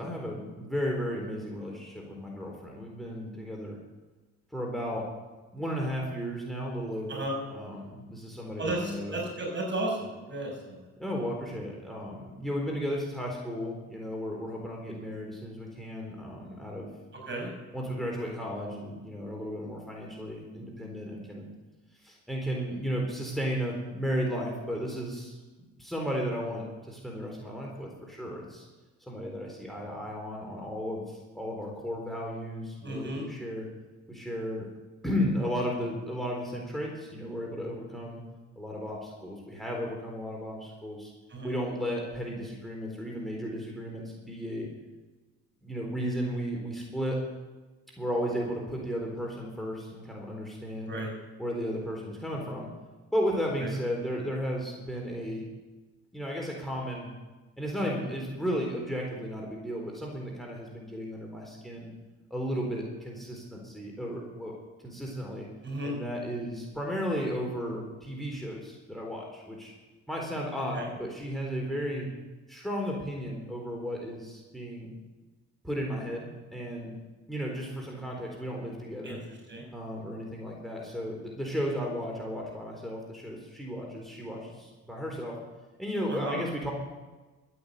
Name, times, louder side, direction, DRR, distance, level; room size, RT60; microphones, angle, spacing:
voice 1, 0.0-3.8 4.5-5.0 5.5-7.2 7.5-9.2 11.0-16.9 17.7-21.5 22.0-25.3 25.8-28.7 29.1-33.7 34.1-34.6 35.0-38.2 38.6-41.1 41.4-44.7 45.6-47.2 48.0-50.9 51.4-52.7 53.1-55.4 56.1-57.1 57.6-61.9 62.3-64.5 64.8-65.5 65.8-69.7 70.1-72.1 72.5-74.9 75.6-76.9 77.3-79.2 79.7-85.3 85.8-86.7, equal, ahead, -1 dB, 4.1 m, -34 dB
voice 2, 8.6-10.9 17.3-17.5 32.8-33.3 41.3-41.6 50.9-51.1 53.6-53.7 65.6-65.9 70.7-70.9 79.0-79.7 86.1-86.4, right 1 dB, 40° right, 0 dB, 6.2 m, -34 dB
13.0 x 9.8 x 8.2 m, 1.2 s
cardioid pair, 90°, 30 cm